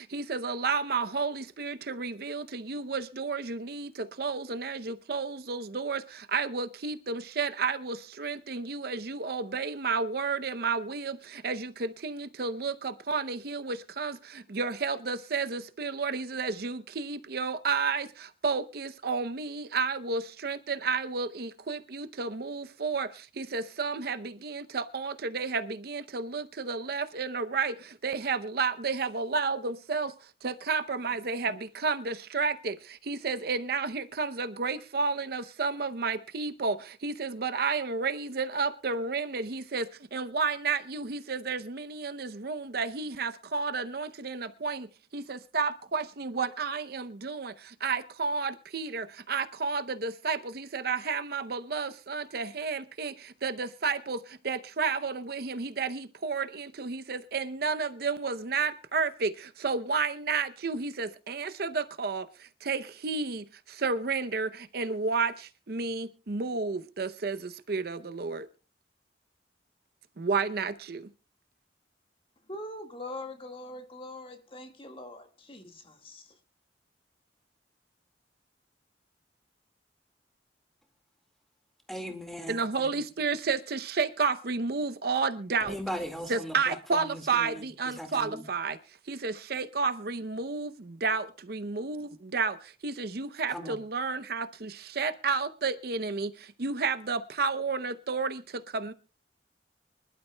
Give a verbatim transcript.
He says, allow my Holy Spirit to reveal to you which doors you need to close. And as you close those doors, I will keep them shut. I will strengthen you as you obey my word and my will, as you continue to look upon the hill which comes your help, that says the Spirit, Lord. He says, as you keep your eyes focused on me, I will strengthen, I will equip you to move forward. He says, some have begun to alter. They have begun to look to the left and the right. They have allowed, they have allowed themselves to compromise. They have become distracted. He says, and now here comes a great falling of some of my people. He says, but I am raising up the remnant. He says, and why not you? He says, there's many in this room that he has called, anointed, and appointed. He says, stop questioning what I am doing. I called Peter. I called the disciples. He said, I have my beloved son to handpick the disciples that traveled with him, he that he poured into. He says, and none of them was not perfect. So why not you? He says, answer the call, take heed, surrender, and watch me move, thus says the Spirit of the Lord. Why not you? Ooh, glory, glory, glory. Thank you, Lord Jesus. Amen. And the Holy Spirit says to shake off, remove all doubt. Anybody else says, I qualify the unqualified. He says, shake off, remove doubt, remove doubt. He says, you have to learn how to shut out the enemy. You have the power and authority to come.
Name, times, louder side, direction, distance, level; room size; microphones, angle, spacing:
voice 1, 0.0-44.9 45.1-68.5 70.2-71.1 82.5-85.8 86.3-88.8 89.1-98.9, right 4 dB, 55° right, 0.7 m, -31 dB
voice 2, 72.5-76.4, left 1 dB, 30° left, 1.7 m, -43 dB
voice 3, 81.9-83.0 85.7-87.7 88.0-88.4 93.5-93.8, equal, ahead, 1.9 m, -38 dB
24.5 x 12.0 x 2.2 m
head